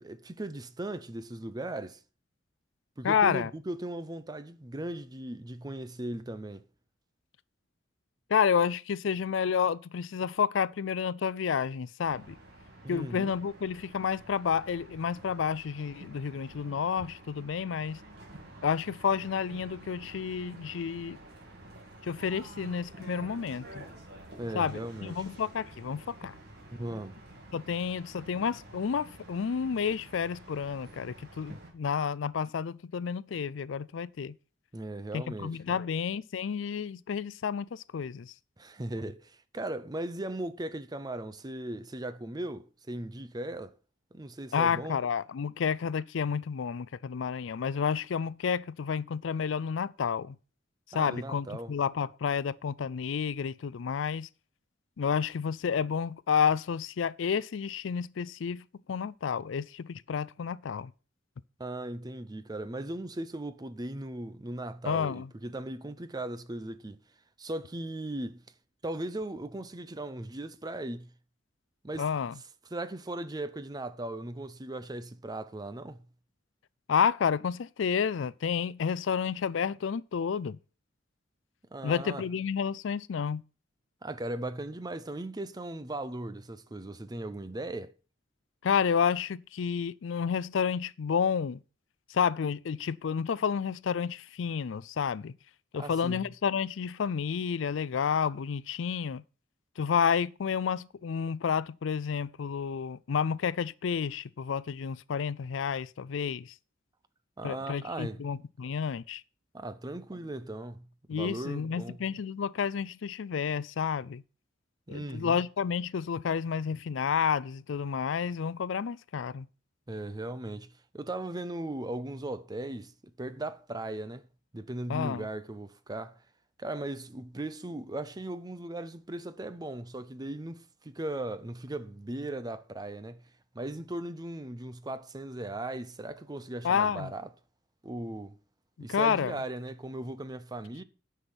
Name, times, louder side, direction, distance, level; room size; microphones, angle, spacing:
voice 1, 0.0-2.0 3.0-6.7 12.8-13.3 24.4-25.2 26.7-27.2 34.7-35.8 38.6-43.7 44.1-45.0 50.9-51.7 61.6-67.0 67.4-68.4 68.8-71.1 71.8-72.1 72.7-76.0 81.7-82.2 84.0-87.9 95.7-96.3 107.4-108.2 109.5-112.0 114.9-115.4 119.9-122.9 123.2-124.3 124.5-126.2 126.6-133.2 133.5-137.3 137.8-138.4 138.8-140.8, right 1 dB, 20° right, 0.6 m, -38 dB
voice 2, 3.0-3.5 8.3-12.4 12.9-18.0 18.6-21.2 22.0-23.8 24.5-26.3 27.5-34.3 35.1-38.3 44.5-50.4 50.9-54.3 55.0-60.9 64.8-65.3 72.0-72.3 76.9-80.6 81.8-83.4 88.6-91.6 92.1-95.4 95.7-99.2 99.8-106.5 107.4-109.2 111.1-114.2 114.9-119.5 124.9-125.2 136.6-137.1 138.9-139.4, left 7 dB, 75° left, 0.4 m, -30 dB
sound 1, 12.1-31.7, right 1 dB, 55° right, 3.2 m, -50 dB
9.9 x 5.7 x 6.1 m
head